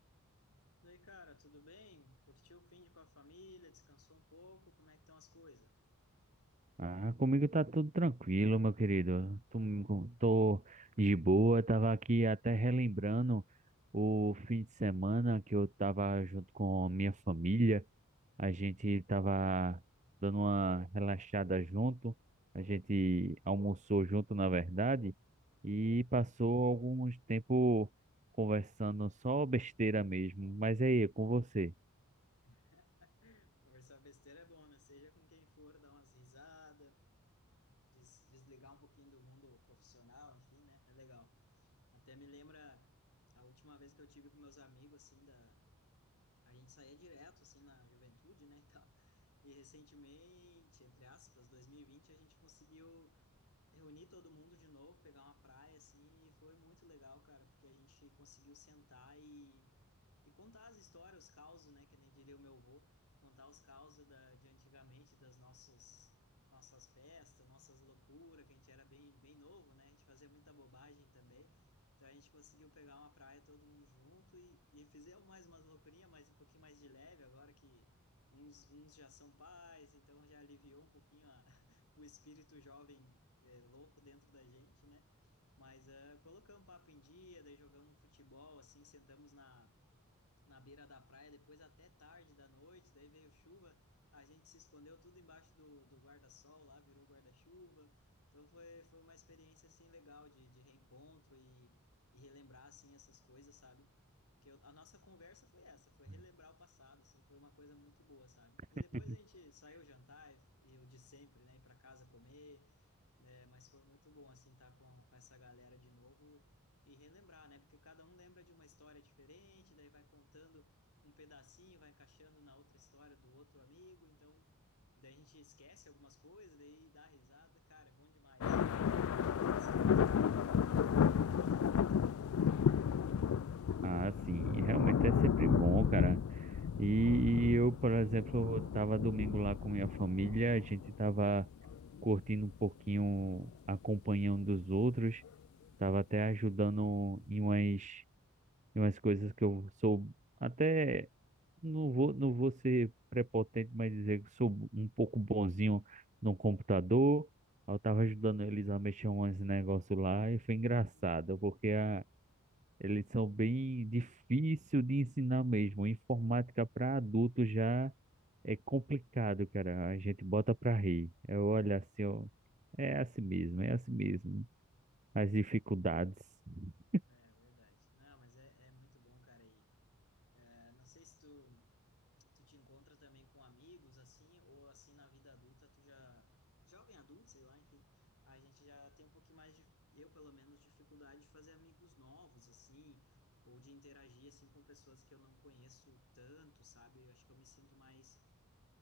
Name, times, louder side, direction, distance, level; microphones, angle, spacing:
voice 1, 0.8-5.7 26.0-26.3 32.4-37.0 37.9-42.9 43.3-45.6 46.4-53.2 53.7-59.7 60.2-63.0 63.2-66.2 66.5-71.6 72.0-77.9 78.3-85.1 85.6-89.8 90.5-98.0 98.3-101.8 102.1-103.9 104.4-112.9 113.2-116.5 116.8-120.7 121.0-124.5 125.0-132.5 160.9-161.3 177.1-179.6 180.3-181.7 182.3-186.3 186.7-193.2 193.4-198.2, left 3 dB, 85° left, 5.1 m, -60 dB
voice 2, 6.8-13.4 13.9-17.8 18.4-19.8 20.2-22.1 22.5-25.1 25.6-27.9 28.4-31.7 133.8-141.5 142.0-145.2 145.8-148.0 148.7-150.1 150.4-151.1 151.6-157.3 157.7-162.0 162.8-167.9 168.4-172.3 172.8-174.5 175.1-176.1 176.5-176.7, right 2 dB, 30° right, 1.0 m, -33 dB
sound 1, 128.4-142.6 143.1-143.4 144.3-144.5 145.3-145.4 146.8-146.9, left 7 dB, 70° left, 0.3 m, -33 dB
head